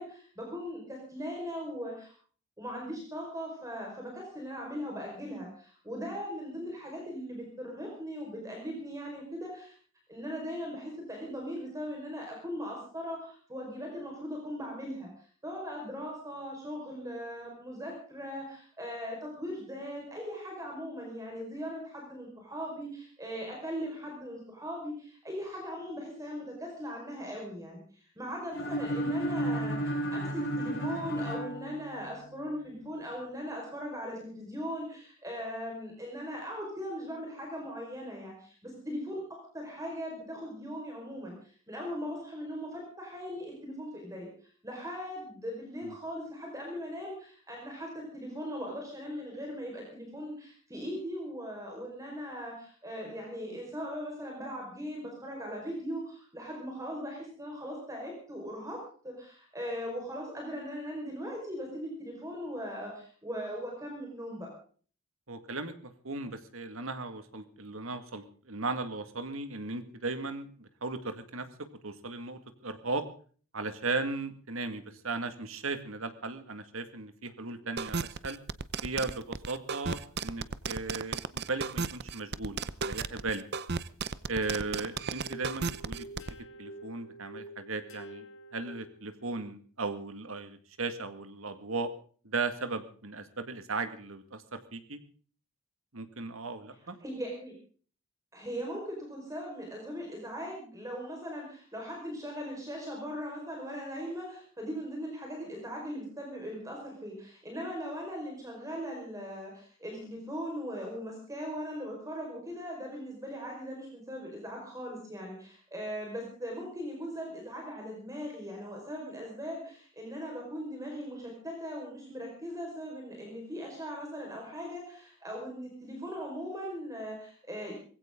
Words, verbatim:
باكون كسلانة و وما عنديش طاقة ف فباكسّل إن أنا أعملها وبأجّلها، وده من ضمن الحاجات اللي بترهقني وبتأنِّبني يعني وكده، إن أنا دايمًا باحس بتأنيب ضمير بسبب إن أنا أكون مقصّرة في واجبات المفروض أكون باعملها، سواء بقى دراسة، شغل، مذاكرة، آآ، تطوير ذات، أي حاجة عمومًا يعني، زيارة حد من صحابي، آآ، أكلّم حد من صحابي، أي حاجة عمومًا باحس إن أنا متكاسلة عنها أوي يعني، ما عدا مثلًا إن أنا أمسك التليفون أو إن أنا أسكرول في الفون أو إن أنا أتفرّج على تلفزيون، آمم، إن أنا أقعد كده مش باعمل حاجة معيّنة يعني، بس التليفون أكتر حاجة بتاخد يومي عمومًا، من أول ما باصحى من النوم وأفتح عيني التليفون في إيديّا، لحد بالليل إمم. خالص لحد قبل ما أنام، أنا حتى التليفون ما باقدرش أنام من غير ما يبقى التليفون في إيدي و وإن أنا آآ يعني سواء بقى مثلًا بالعب game باتفرّج على فيديو، لحد ما خلاص بقى أحس إن أنا خلاص تعبت وأُرهقت آآ وخلاص قادرة إن أنا أنام دلوقتي، باسيب التليفون و و وأكمّل نوم بقى. هو كلامِك مفهوم، بس اللي أنا وصلت اللي أنا وصلت المعنى اللي وصلني إن أنتِ دايمًا بتحاولي ترهقي نفسِك وتوصلي لنقطة إرهاق علشان تنامي، بس أنا ش مش شايف إن ده الحل، أنا شايف إن في حلول تانية أسهل، هي ببساطة إنِّك آه، بالِك ما يكونش مشغول، ريّحي بالِك. آآ أنتِ دايمًا بتقولي بتمسكي التليفون، بتعملي حاجات، يعني هل التليفون أو ال الشاشة أو الأضواء ده سبب من أسباب الإزعاج اللي بتأثّر فيكِ؟ ممكن آه أو لأ؟ هي هي هي ممكن تكون سبب من أسباب الإزعاج لو مثلًا لو حد مشغّل الشاشة برّه مثلًا وأنا نايمة، فدي من ضمن الحاجات الإزعاج اللي بتسبب اللي بتأثّر فيّا، إنّما لو أنا اللي مشغّلة ال التليفون و وماسكاه وأنا اللي باتفرّج وكده، ده بالنسبة لي عادي، ده مش من سبب الإزعاج خالص يعني، آآ بس ممكن يكون سبب إزعاج على دماغي، يعني هو سبب من الأسباب إن أنا باكون دماغي مشتّتة ومش مركّزة بسبب إن إن في أشعة مثلًا أو حاجة، أو إن التليفون عمومًا آآ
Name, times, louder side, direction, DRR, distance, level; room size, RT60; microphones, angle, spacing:
voice 1, 0.0-2.1 2.6-9.7 10.1-15.1 15.4-27.8 28.1-39.2 39.5-58.8 59.0-64.5 97.0-97.5 98.3-127.7, equal, 15° right, 0 dB, 5.0 m, -39 dB
sound 1, 28.5-32.4, right 1 dB, 55° left, 5.6 m, -33 dB
voice 2, 65.3-71.5 71.8-73.0 73.5-78.4 78.8-83.4 84.3-86.1 86.6-88.3 88.5-91.9 92.2-95.0 95.9-97.0, right 3 dB, 75° right, 9 dB, 2.0 m, -36 dB
sound 2, 77.8-86.3, right 5 dB, 50° right, 0.7 m, -34 dB
sound 3, 84.4-89.2, right 1 dB, 90° left, 5.8 m, -48 dB
20.5 x 16.0 x 3.8 m, 0.43 s
head